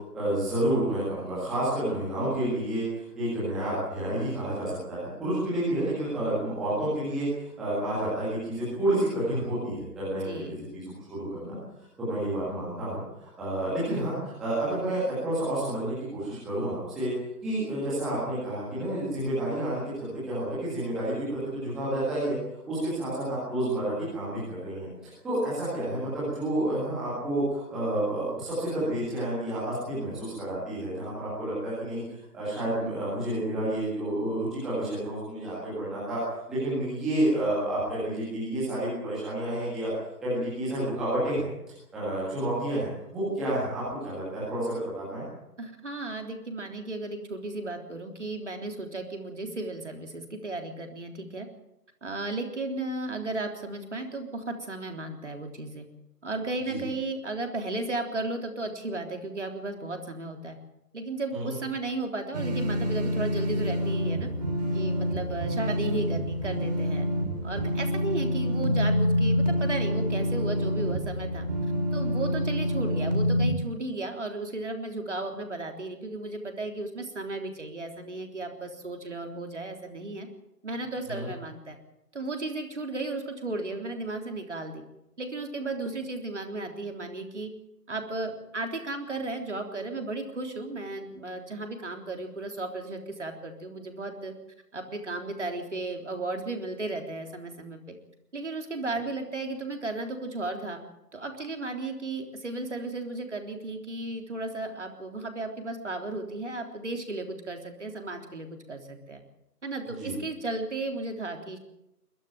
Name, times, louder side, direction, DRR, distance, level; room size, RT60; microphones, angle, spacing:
voice 1, 0.1-10.4 10.7-11.6 12.0-17.1 17.4-22.4 22.7-24.9 25.2-36.2 36.5-39.9 40.2-41.5 41.9-45.2 56.7-56.8 61.3-61.5 81.1-81.3 110.0-110.1, right 1 dB, ahead, -12 dB, 1.9 m, -30 dB
voice 2, 10.1-10.7 22.7-23.1 45.6-51.5 52.0-55.9 56.2-60.6 60.9-64.3 64.7-67.1 67.4-71.5 71.9-80.3 80.6-81.8 82.1-84.8 85.2-87.5 87.9-94.3 94.7-97.8 98.3-100.8 101.1-109.2 109.6-111.6, right 2 dB, 45° right, 4 dB, 3.6 m, -34 dB
sound 1, 62.3-73.5, equal, 25° right, 3.5 m, -27 dB
22.5 x 15.0 x 9.3 m, 0.87 s
figure-of-eight pair, 160°, 48 cm